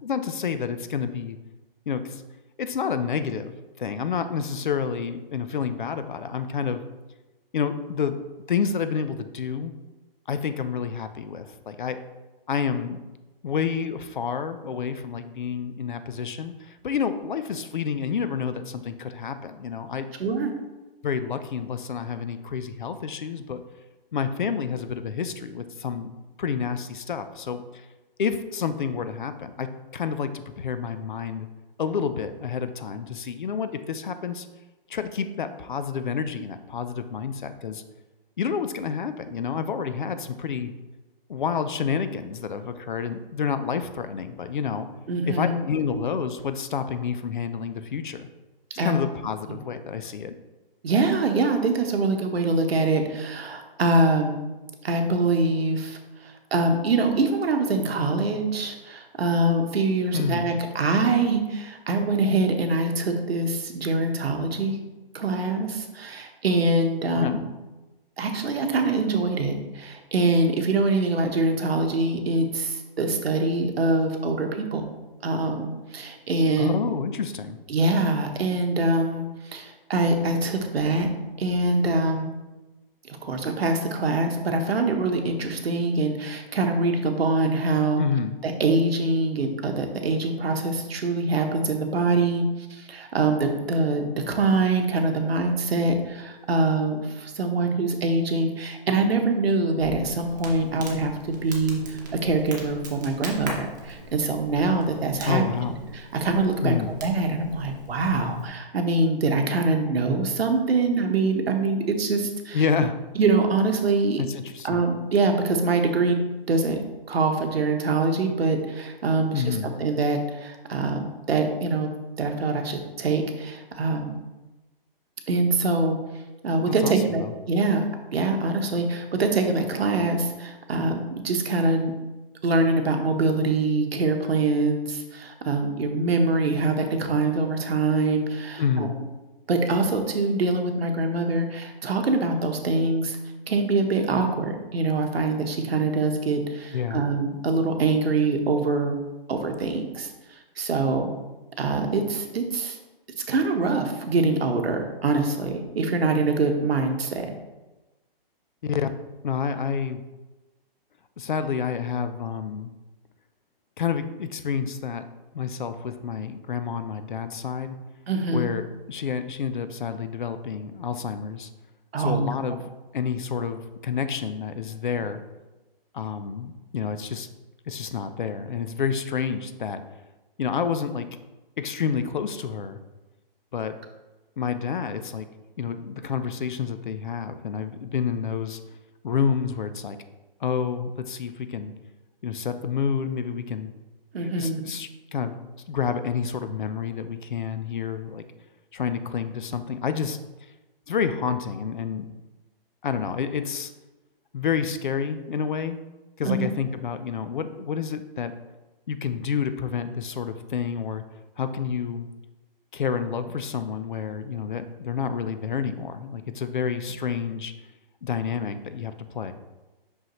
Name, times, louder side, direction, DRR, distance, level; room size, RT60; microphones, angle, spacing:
voice 1, 0.0-1.4 1.9-2.2 2.6-6.8 7.5-8.2 8.5-9.7 10.3-12.0 12.5-13.0 13.4-20.1 21.0-23.6 24.1-26.1 26.4-27.9 28.2-31.5 31.8-34.5 34.9-37.8 38.4-40.7 41.3-44.9 45.3-48.3 48.7-50.3 60.1-60.5 67.1-67.4 76.6-77.6 88.0-88.4 105.3-105.8 106.6-106.9 112.5-113.0 114.2-114.9 119.3-119.7 126.7-127.3 138.6-139.0 146.7-147.1 158.6-158.9 159.2-160.0 161.2-162.7 163.8-165.0 165.3-167.8 168.3-171.5 172.0-175.2 175.9-177.3 177.7-179.8 180.4-181.1 181.6-182.8 183.5-183.8 184.4-185.3 185.6-188.6 189.0-190.0 190.4-191.7 192.2-193.7 194.2-195.4 195.7-198.2 198.7-200.2 200.9-202.1 202.8-203.7 204.3-205.8 206.2-208.3 208.9-211.0 211.4-212.1 212.7-217.5 218.0-219.3, left 7 dB, 55° left, 11 dB, 0.5 m, -29 dB
voice 2, 20.2-20.5 45.1-45.6 48.8-48.9 49.5-49.6 50.8-54.4 54.8-64.8 65.1-67.4 68.2-74.9 75.2-76.8 77.7-81.1 81.4-82.3 83.1-88.0 88.4-106.8 107.0-112.6 113.2-114.2 114.6-116.2 116.5-116.8 117.1-121.9 122.2-124.2 125.3-126.0 126.4-127.8 128.1-131.9 132.4-138.9 139.5-143.2 143.5-149.0 149.3-150.1 150.6-151.1 151.6-152.8 153.2-157.3 168.1-168.5 171.9-172.3 194.1-194.7 206.2-206.5, right 3 dB, 90° right, 4 dB, 1.1 m, -24 dB
Crackle, 99.8-108.5, right 1 dB, 20° right, 0.6 m, -41 dB
5.8 x 5.4 x 3.0 m, 1.1 s
hypercardioid pair, 170°, 30 cm